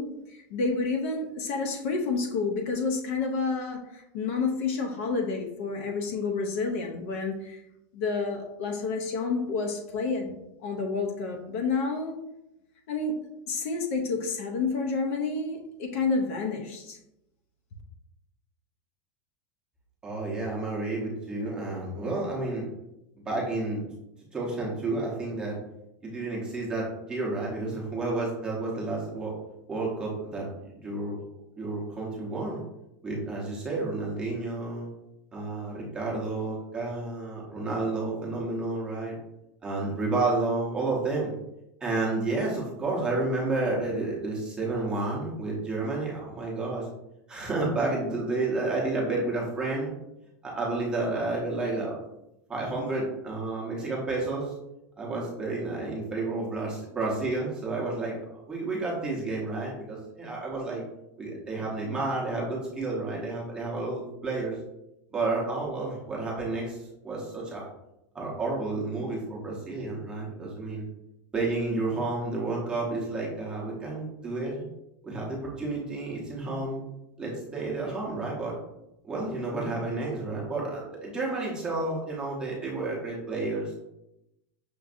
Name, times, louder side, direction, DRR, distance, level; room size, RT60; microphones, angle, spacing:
voice 1, 0.0-7.6 7.9-10.3 10.6-12.2 12.9-13.1 13.5-17.0, left 4 dB, 45° left, 3 dB, 0.5 m, -29 dB
voice 2, 20.0-22.6 23.2-23.8 24.3-25.6 26.0-29.3 29.7-30.5 30.8-31.2 31.6-32.6 33.0-34.9 35.3-39.2 39.6-41.3 41.8-46.9 47.3-49.9 50.4-52.0 52.5-54.5 55.0-58.2 58.5-60.8 61.2-64.6 65.1-66.8 67.0-67.7 68.1-70.9 71.3-74.6 75.0-76.8 77.2-78.6 79.0-83.7, right 2 dB, 10° right, -4 dB, 0.7 m, -31 dB
6.0 x 2.5 x 2.5 m, 0.86 s
supercardioid pair, 180°, 10 cm